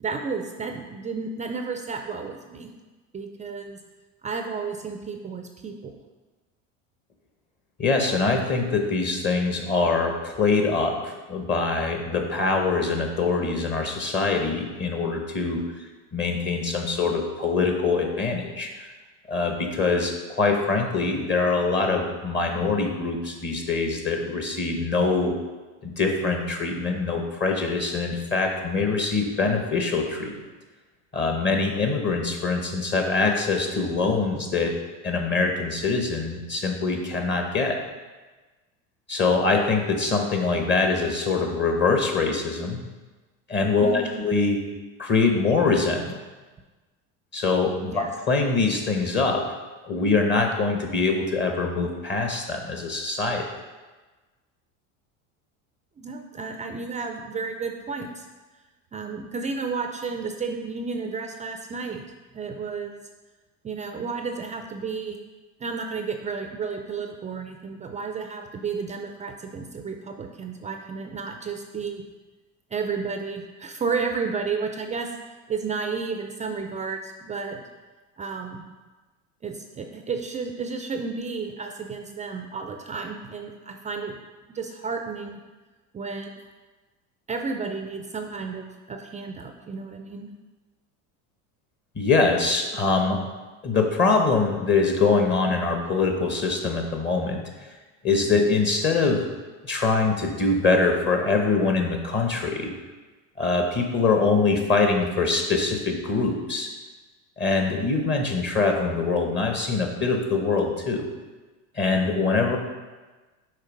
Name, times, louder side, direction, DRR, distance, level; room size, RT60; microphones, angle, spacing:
voice 1, 0.0-2.7 3.1-3.8 4.2-5.9 43.8-44.2 47.9-48.1 56.0-58.3 58.9-62.0 62.3-63.0 63.6-65.2 65.6-72.0 72.7-75.1 75.5-77.7 78.2-78.6 79.4-84.1 84.5-85.4 85.9-86.5 87.3-90.3, right 5 dB, 20° right, 4 dB, 0.4 m, -32 dB
voice 2, 7.8-15.6 16.1-18.9 19.3-25.3 25.8-30.3 31.1-34.7 35.0-37.8 39.1-42.9 43.5-44.6 45.0-46.2 47.3-49.4 49.9-53.4 92.0-93.3 93.6-97.4 98.0-99.2 99.6-102.7 103.4-106.7 107.4-111.1 111.7-112.6, left 4 dB, 30° left, 3 dB, 0.9 m, -23 dB
6.5 x 4.0 x 5.1 m, 1.3 s
supercardioid pair, 110°, 38 cm